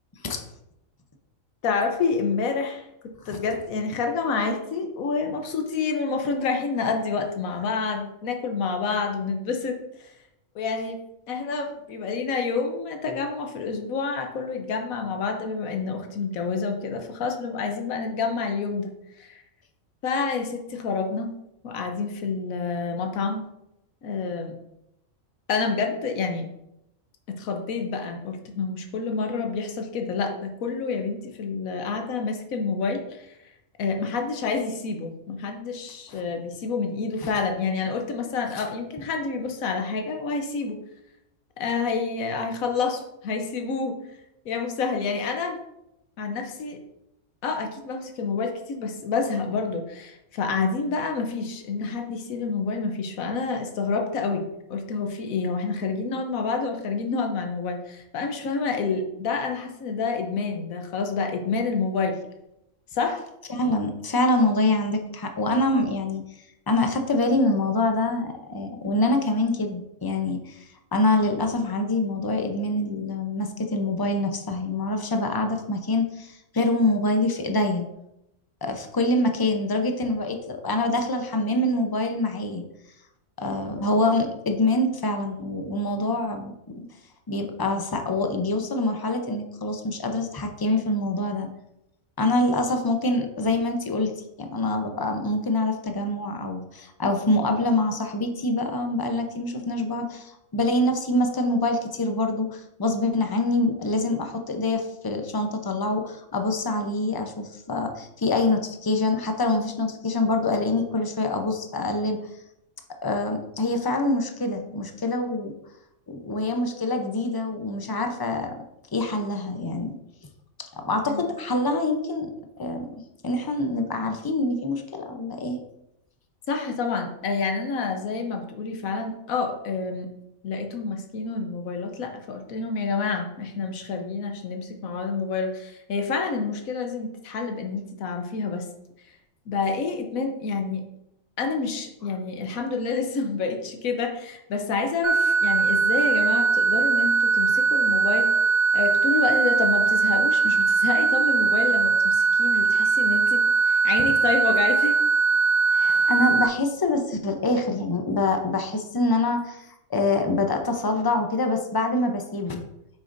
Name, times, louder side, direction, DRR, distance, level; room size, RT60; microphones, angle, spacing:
voice 1, 1.6-10.1 10.5-11.0 11.3-19.4 20.0-21.3 21.6-23.4 24.0-24.6 25.5-26.5 27.3-33.3 33.8-40.8 41.6-44.0 44.4-45.6 46.2-46.8 47.4-54.4 54.7-62.2 62.9-63.2 121.1-121.2 126.5-130.1 130.4-138.7 139.5-140.8 141.4-148.3 148.7-155.0, left 4 dB, 85° left, 4 dB, 1.3 m, -28 dB
voice 2, 63.5-66.2 66.7-77.9 78.6-82.6 83.4-86.5 86.8-86.9 87.3-91.5 92.2-94.1 94.4-112.2 113.0-115.5 116.1-118.6 118.9-119.9 120.7-122.3 122.6-125.6 155.7-162.6, left 2 dB, 30° left, 5 dB, 0.4 m, -25 dB
sound 1, 145.0-156.5, right 4 dB, 85° right, 1.6 m, -21 dB
8.1 x 6.3 x 2.6 m, 0.84 s
omnidirectional pair, 1.4 m